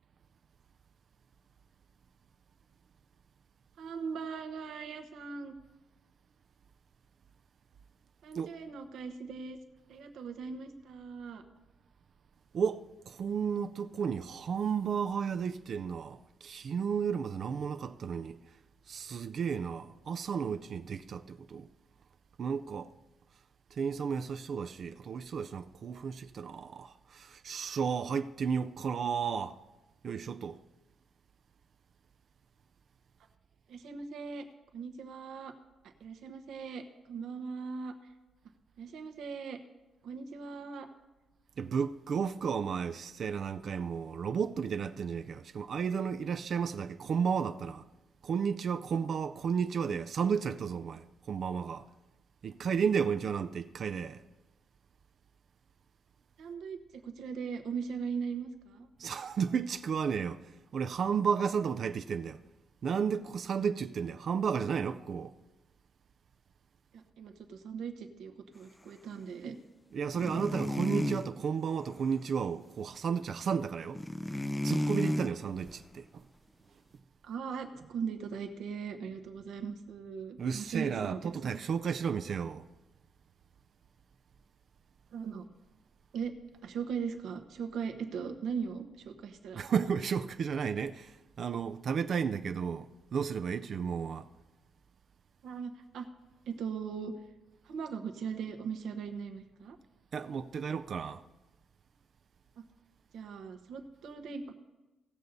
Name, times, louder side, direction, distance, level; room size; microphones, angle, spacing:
voice 1, 3.8-5.5 8.2-9.6 9.9-11.4 33.7-34.4 34.7-35.5 36.0-37.9 38.8-39.6 40.0-40.9 56.4-58.9 66.9-69.6 77.2-81.6 85.1-85.4 86.1-86.3 86.6-89.6 95.4-96.1 96.5-97.1 97.7-99.8 103.1-104.5, right 6 dB, 80° right, 1.1 m, -39 dB
voice 2, 12.5-18.4 18.9-21.7 22.4-22.9 23.8-29.6 30.0-30.6 41.6-47.8 48.2-51.9 52.4-54.2 59.0-60.4 60.7-62.4 62.8-65.3 69.9-74.0 74.6-76.0 80.4-82.6 89.5-91.1 91.4-94.3 100.1-101.2, right 6 dB, 60° right, 0.4 m, -33 dB
sound 1, 70.2-71.3 73.9-75.3, left 1 dB, 10° left, 0.4 m, -32 dB
17.5 x 6.7 x 4.0 m
cardioid pair, 100°, 0 cm